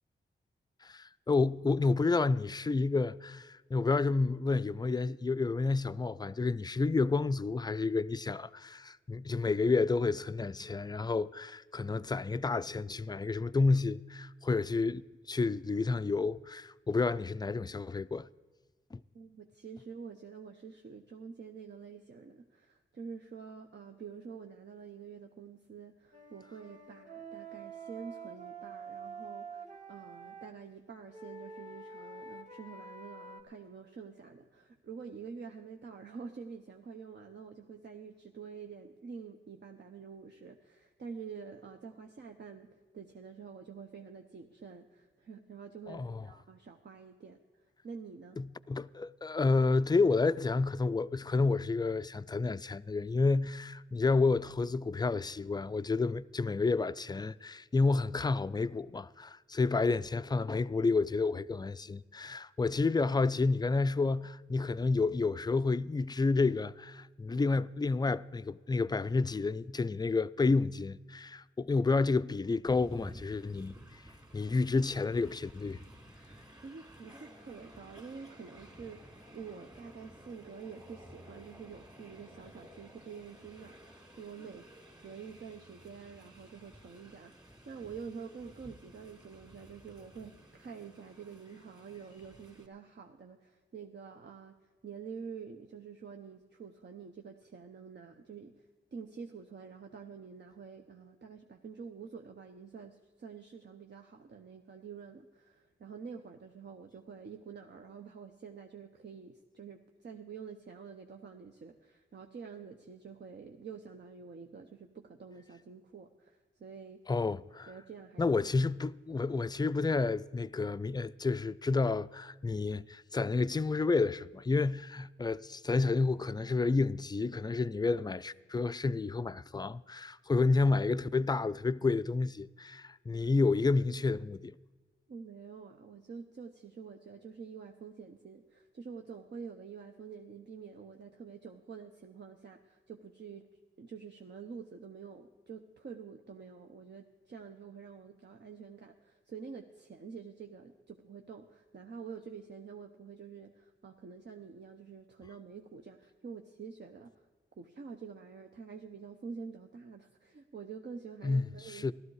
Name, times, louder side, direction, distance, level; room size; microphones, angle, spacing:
voice 1, 0.8-15.0 15.3-18.3 18.9-19.0 45.9-46.2 48.4-73.8 74.3-75.8 117.1-117.7 118.2-134.6 161.2-161.9, left 3 dB, 20° left, 0.3 m, -30 dB
voice 2, 19.1-47.4 47.8-48.4 76.6-84.6 85.0-94.6 94.8-117.0 117.7-118.2 135.1-143.5 143.8-157.1 157.6-161.9, right 6 dB, 60° right, 0.8 m, -47 dB
Wind instrument woodwind instrument, 26.1-30.5 31.1-33.4, right 5 dB, 35° right, 1.5 m, -47 dB
Train, 72.7-92.7, equal, 20° right, 2.4 m, -54 dB
15.0 x 12.5 x 4.8 m
wide cardioid pair, 85°, 21 cm